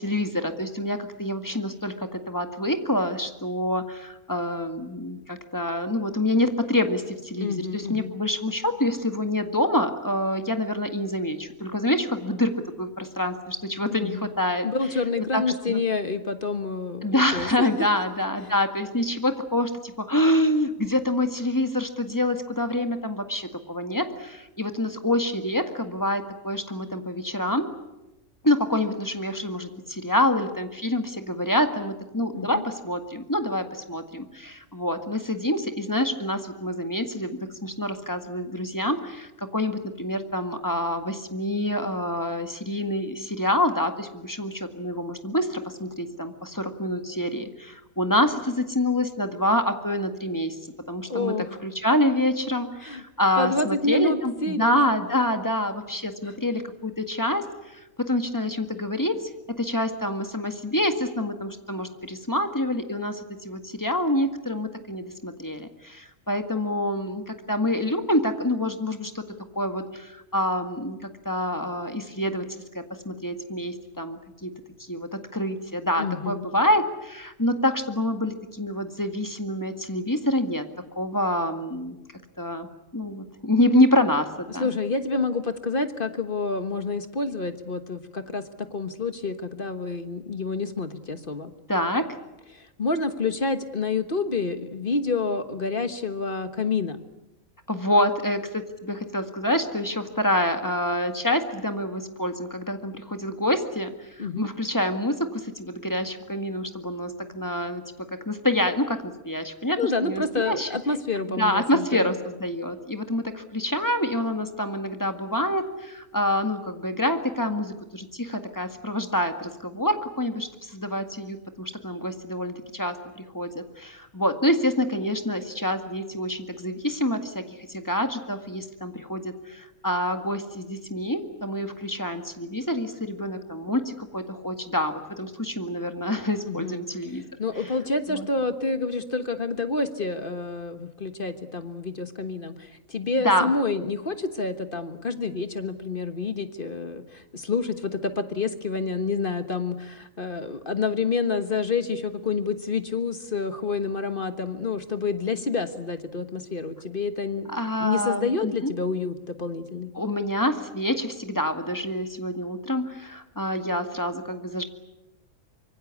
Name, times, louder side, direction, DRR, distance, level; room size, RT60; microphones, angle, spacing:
voice 1, 0.0-14.7 15.3-15.8 17.0-27.7 28.4-50.6 50.9-51.3 51.6-59.3 59.6-69.2 69.6-72.5 72.7-74.5 74.9-80.7 81.0-82.0 82.4-82.7 82.9-84.7 91.7-92.2 97.7-107.8 108.3-110.7 111.4-127.4 127.7-137.2 138.1-138.3 143.2-143.5 157.5-158.7 160.0-164.7, left 1 dB, 15° left, 6 dB, 1.9 m, -27 dB
voice 2, 7.4-8.1 14.0-14.3 14.6-17.7 32.3-32.6 51.1-51.5 52.8-53.0 53.4-54.7 76.0-76.5 84.5-91.5 92.5-97.0 104.2-104.5 109.8-112.1 136.5-136.8 137.4-157.5 157.8-159.9, left 4 dB, 40° left, 9 dB, 1.5 m, -28 dB
25.5 x 23.0 x 8.4 m, 0.97 s
omnidirectional pair, 1.4 m